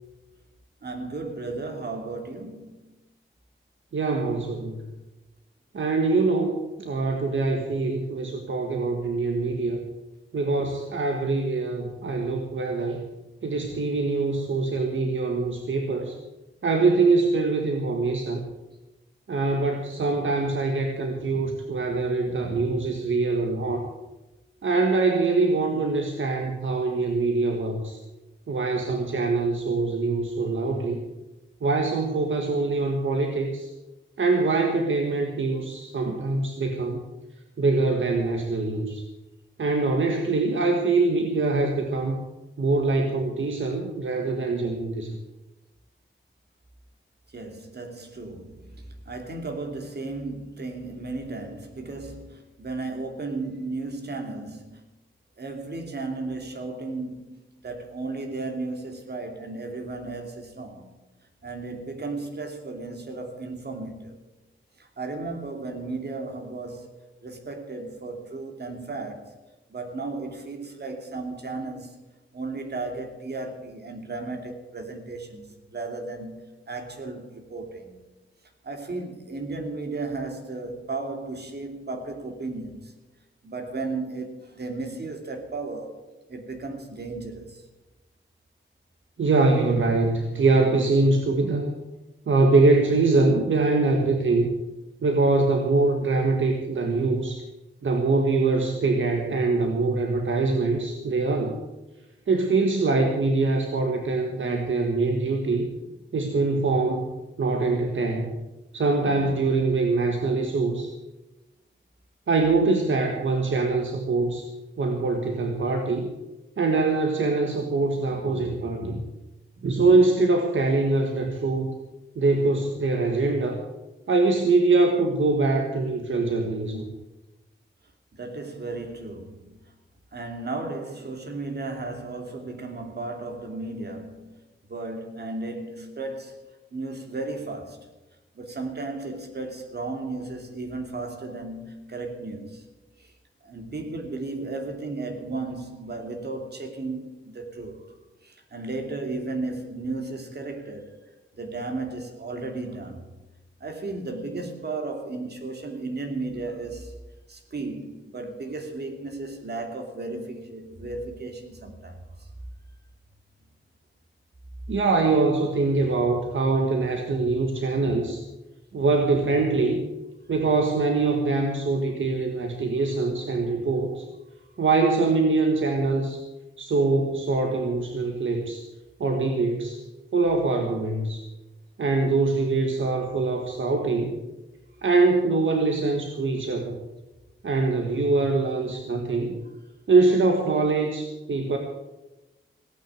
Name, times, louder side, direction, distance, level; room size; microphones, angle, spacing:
voice 1, 0.8-2.9 47.3-54.8 55.4-60.9 61.4-64.2 65.0-69.3 69.7-71.9 72.3-75.5 75.7-78.0 78.6-82.9 83.4-86.0 86.3-87.6 128.1-129.6 130.1-134.3 134.7-136.4 136.7-137.8 138.3-142.6 143.0-143.1 143.4-148.0 148.2-150.9 151.4-153.1 153.6-156.9 157.3-162.0 180.0-180.1, right 3 dB, 55° right, 2.7 m, -34 dB
voice 2, 3.9-4.8 5.7-9.8 10.3-13.0 13.4-16.1 16.6-18.4 19.3-23.9 24.6-28.0 28.5-31.0 31.6-33.7 34.2-37.0 37.6-39.0 39.6-42.2 42.6-45.2 89.2-91.7 92.3-94.5 95.0-97.4 97.8-101.6 102.3-105.7 106.1-107.1 107.4-108.3 108.7-110.9 112.3-114.5 114.8-116.1 116.6-119.0 119.6-121.7 122.1-123.6 124.1-126.8 164.7-168.2 168.7-169.8 170.3-174.0 174.6-176.2 176.6-178.6 179.0-179.8 180.1-181.2 181.8-184.2 184.8-186.8 187.4-189.4 189.9-191.6, right 3 dB, 70° right, 1.6 m, -23 dB
17.0 x 9.3 x 7.8 m
wide cardioid pair, 145°, 21 cm